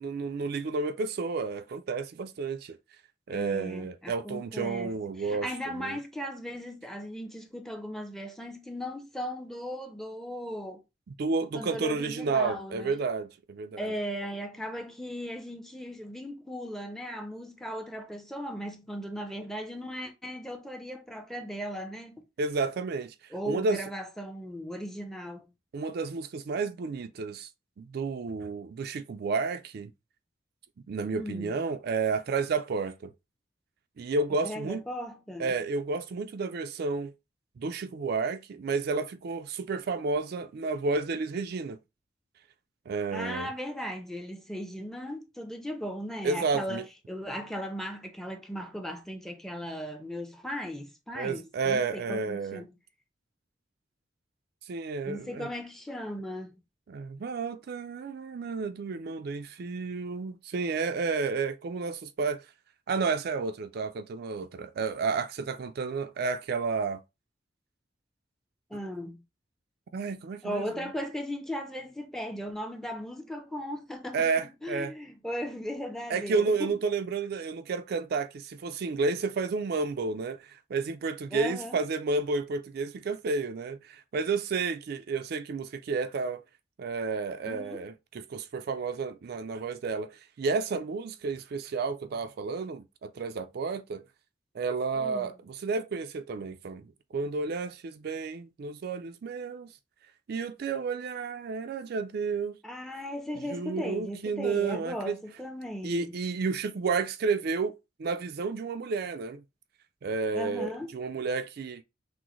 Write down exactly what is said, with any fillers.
não, não, não ligo o nome à pessoa, acontece bastante. É, É, Elton John, eu acontece. gosto Ainda também. mais que às vezes a gente escuta algumas versões que não são do, do, Do, do do cantor cantor original, original, é né? verdade, é verdade. É, aí acaba que a gente vincula, né, a música a outra pessoa, mas quando na verdade não é de autoria própria dela, né? Exatamente. Uma Ou das, gravação original. uma das músicas mais bonitas do, do Chico Buarque, na minha Hum, opinião, é Atrás da Porta. E eu gosto atrás da muito, porta? é, eu gosto muito da versão do Chico Buarque, mas ela ficou super famosa na voz da Elis Regina. Ah, É, verdade. Eles Regina, tudo de bom, né? exato. Aquela, eu, aquela, mar, aquela que marcou bastante, aquela meus pais, Mas, pais, eu não sei como que é, é, chama. sim, Não sei como é, é que chama. é, volta nada do irmão do Enfio. Sim, é, é, é como nossos pais. Ah, não, essa é outra, eu tava cantando outra. É, A, a que você tá cantando é aquela. Ah. Ai, como é que é Ó, outra mesmo? coisa que a gente às vezes se perde é o nome da música com É, é. o É que eu não, eu não verdadeiro. tô lembrando, da- eu não quero cantar aqui. Se fosse em inglês, você faz um mumble, né? Mas em português, Aham. fazer mumble em português fica feio, né? Mas eu sei que eu sei que música que é, tal, é, é, Uhum. que ficou super famosa na, na voz dela. E essa música em especial que eu tava falando, Atrás da Porta, ela Hum. você deve conhecer também, que fala, quando olhastes bem nos olhos meus, e o teu olhar era de adeus. Ah, esse eu já escutei, Juro já que escutei. Eu não acredito. gosto também. E, e, e o Chico Buarque escreveu na visão de uma mulher, né? É, de Aham. uma mulher que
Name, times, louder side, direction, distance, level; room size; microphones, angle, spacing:
voice 1, 0.0-2.8 3.3-5.5 5.7-6.0 11.2-13.9 22.4-23.1 23.5-23.8 25.7-27.5 27.8-29.9 30.9-33.1 34.0-34.8 35.4-37.1 37.6-41.8 42.9-43.5 46.2-46.9 51.1-52.6 54.7-55.5 56.9-62.4 62.9-67.0 69.9-70.7 74.1-74.9 76.1-86.4 86.8-94.0 94.5-99.7 100.3-102.5 103.5-105.2 105.8-107.7 108.0-109.4 110.0-111.8, right 4 dB, 55° right, 0.4 m, -31 dB
voice 2, 3.3-10.8 11.5-13.0 13.8-22.2 23.3-25.4 31.1-31.5 34.4-35.6 43.1-52.7 55.0-56.6 68.7-69.2 70.4-76.7 81.3-81.8 87.4-87.8 95.0-95.3 102.6-106.1 110.3-110.9, equal, ahead, 0.6 m, -37 dB
6.0 x 2.1 x 3.0 m
head